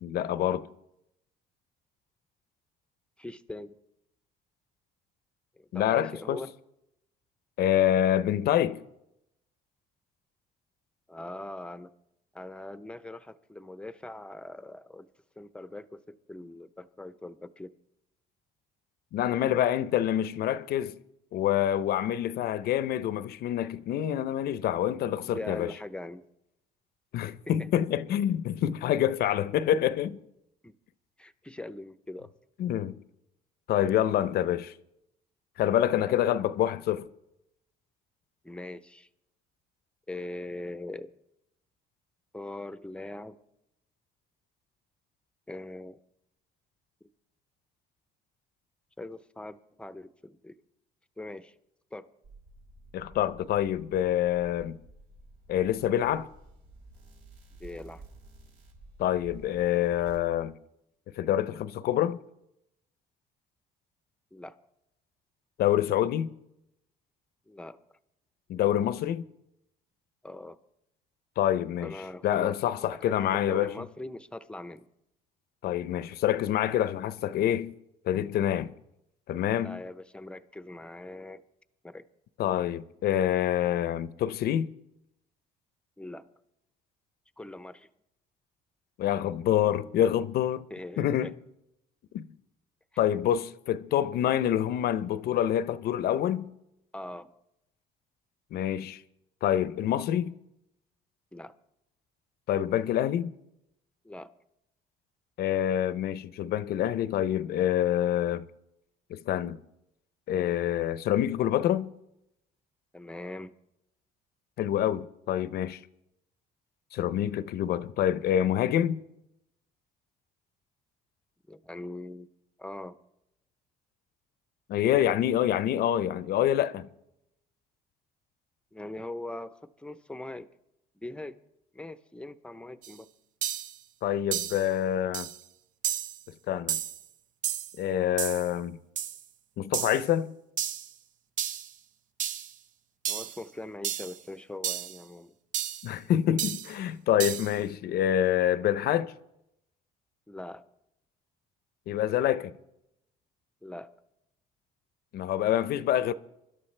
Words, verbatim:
لا برضه. مفيش تاني. طب لا ماشي ركز كويس. قول. آه بنتايك. اه انا انا دماغي راحت لمدافع، آه، قلت السنتر باك وسبت الباك رايت والباك ليفت. لا انا مالي بقى، انت اللي مش مركز و... وعامل لي فيها جامد ومفيش منك اتنين، انا ماليش دعوه، انت اللي خسرت دي يا اقل باشا. حاجة عندي. حاجه فعلا. مفيش اقل من كده اصلا. طيب يلا انت يا باشا، خلي بالك انا كده غلبك بواحد صفر. ماشي. آه، اختار لاعب. آه، مش عايز اصعب عليك تصدق، بس ماشي اختار. اخترت. طيب آه... آه... لسه بيلعب؟ بيلعب. طيب آه... في الدوريات الخمسه الكبرى؟ لا. دوري سعودي؟ لا. دوري مصري؟ اه. طيب ماشي، انا لا خلاص صح صح كده في معايا يا الدوري باشا. المصري مش هطلع منه. طيب ماشي، بس ركز معايا كده عشان حاسسك ايه ابتديت تنام. لا تمام. يا باشا مركز معاك مركز. طيب آه... توب ثلاثة؟ لا، مش كل مرة. يا غدار يا غدار. طيب بص، في التوب تسعة اللي هم البطولة اللي هي بتاعت الدور الأول. اه. ماشي. طيب المصري؟ لا. طيب البنك الأهلي؟ لا. آه ماشي، مش البنك الأهلي. طيب آه استنى، آه سيراميكا كليوباترا. تمام. حلو قوي. طيب ماشي، سيراميكا كليوباترا. طيب آه مهاجم؟ يعني اه. هي يعني ايه اه يعني ايه اه يعني اه يا لا. يعني هو خط نص مهاجم بيهاجم، ماشي ينفع مهاجم برضه. طيب آه استنى، آه مصطفى عيسى. هو اسمه اسلام عيسى بس مش هو يعني عموما. طيب ماشي، آه بالحاج. لا. يبقى زلاكا. لا. ما هو بقى ما فيش بقى غير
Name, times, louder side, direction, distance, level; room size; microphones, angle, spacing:
voice 1, 0.0-0.7 5.7-6.4 7.6-8.8 19.1-21.0 21.3-25.7 27.1-30.2 32.6-33.0 33.7-34.7 35.6-37.1 52.9-54.8 55.5-56.3 59.0-60.5 61.2-62.2 65.6-66.3 68.5-69.2 71.4-71.9 72.2-73.7 75.6-77.7 78.0-78.7 79.3-79.8 82.4-84.7 89.0-90.7 91.0-91.3 92.1-92.3 93.0-96.5 98.5-99.0 99.4-100.3 102.5-103.3 105.4-108.5 109.1-109.6 110.3-111.9 114.6-115.8 116.9-119.0 124.7-126.9 134.0-135.3 136.5-136.8 137.8-138.8 139.6-140.3 145.8-149.1 151.9-152.5 155.1-156.1, left 11 dB, 65° left, 0.7 m, -26 dB
voice 2, 3.2-3.8 5.6-6.5 11.1-11.9 12.3-15.1 15.4-17.7 19.2-19.6 25.2-26.2 30.6-30.8 31.2-32.3 35.9-36.2 38.4-39.1 40.1-41.1 42.3-43.4 45.5-46.0 49.0-50.6 51.2-51.5 51.9-52.1 57.6-58.0 64.3-64.6 67.5-67.8 70.2-70.6 71.8-74.8 79.5-81.4 81.8-82.1 86.0-86.3 87.4-87.9 90.7-91.4 96.9-97.3 101.3-101.5 104.0-104.3 112.9-113.5 121.5-122.3 122.6-122.9 128.7-130.5 131.0-131.4 131.7-133.1 143.1-145.3 150.3-150.6 153.6-153.9, left 2 dB, 5° left, 0.7 m, -41 dB
sound 1, 52.2-60.2, right 2 dB, 70° right, 4.8 m, -52 dB
sound 2, 132.8-132.9 133.4-133.8 134.3-134.7 135.1-135.4 135.8-136.2 136.7-137.0 137.4-137.8 138.2-138.5 139.0-139.2 139.7-140.1 140.6-140.9 141.4-141.7 142.2-142.5 143.0-143.4 143.8-144.2 144.6-145.0 145.5-145.9 146.4-146.7 147.2-147.5, right 10 dB, 50° right, 0.6 m, -32 dB
24.0 x 12.5 x 3.3 m
cardioid pair, 110°, 17 cm